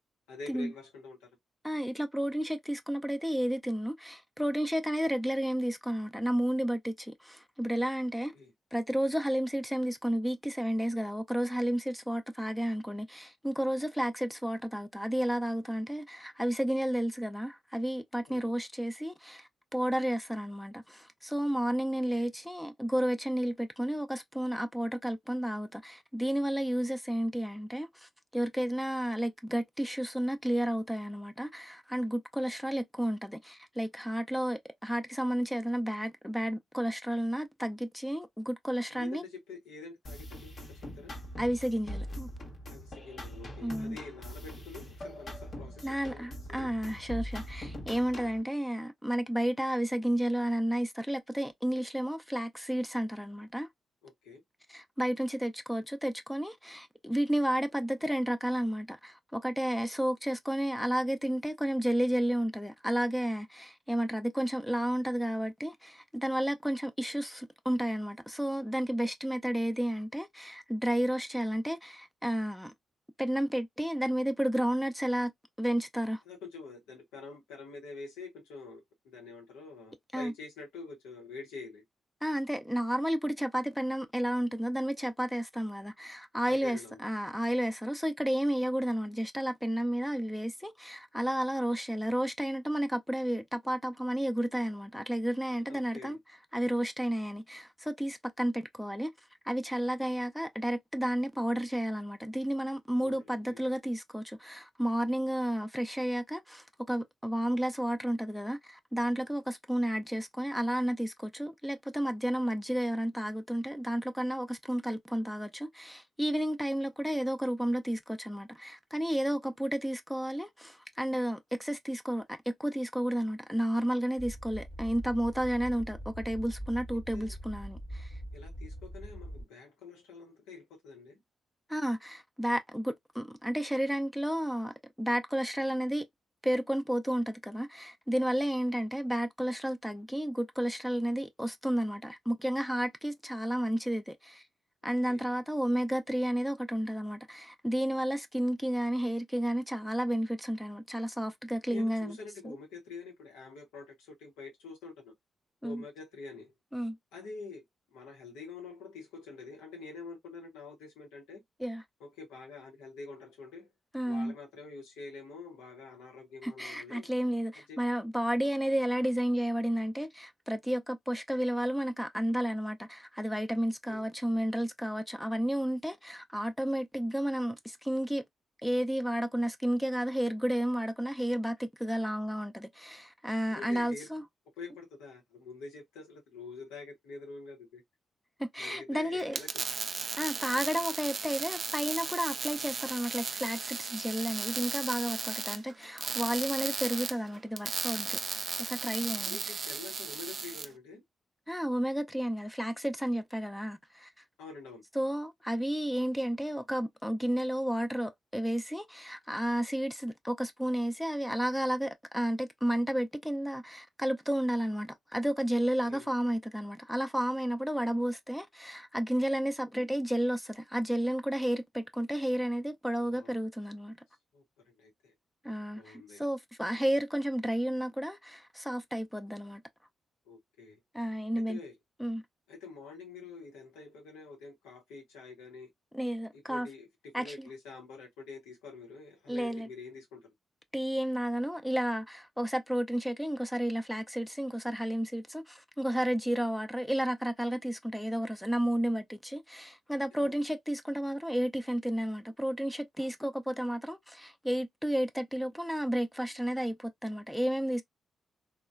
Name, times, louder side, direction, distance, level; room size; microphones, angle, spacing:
voice 1, 0.3-1.3 8.3-8.5 18.3-18.6 22.1-22.3 38.9-41.1 42.7-46.7 54.0-54.4 76.3-81.8 86.5-87.0 95.6-96.2 103.0-103.2 103.5-103.6 126.9-127.4 128.3-131.2 145.1-145.3 151.7-155.1 155.6-156.5 157.1-157.6 157.9-161.4 162.0-163.7 164.1-167.1 167.7-167.8 173.9-174.0 183.5-184.2 184.6-187.8 188.6-189.5 190.5-190.7 199.2-201.0 204.4-204.8 215.8-216.1 223.0-223.4 224.3-225.1 225.7-226.2 230.2-230.8 231.3-231.7 232.5-235.7 236.3-240.3 250.2-250.3, left 4 dB, 90° left, 0.8 m, -47 dB
voice 2, 1.6-8.3 8.7-39.2 41.4-42.3 43.6-44.0 45.8-53.7 54.7-72.7 73.2-75.3 75.6-76.2 80.1-80.3 82.2-96.2 96.5-99.1 99.4-128.1 131.7-136.1 136.4-144.4 144.8-152.2 152.4-152.5 155.6-155.8 156.7-157.0 161.6-161.8 163.9-164.3 166.4-178.2 178.6-184.2 188.4-189.4 190.2-198.2 198.6-199.5 201.5-204.1 205.0-214.9 215.1-223.9 225.4-229.6 230.9-231.6 232.0-232.2 235.9-236.7 237.1-237.5 239.3-239.7 240.7-257.8, equal, 5° left, 0.4 m, -32 dB
sound 1, 40.0-48.4, equal, 55° left, 0.9 m, -42 dB
sound 2, 124.2-129.4, right 1 dB, 35° left, 1.1 m, -42 dB
sound 3, 189.2-200.7, right 5 dB, 55° right, 0.4 m, -36 dB
2.9 x 2.1 x 2.2 m
supercardioid pair, 45°, 0 cm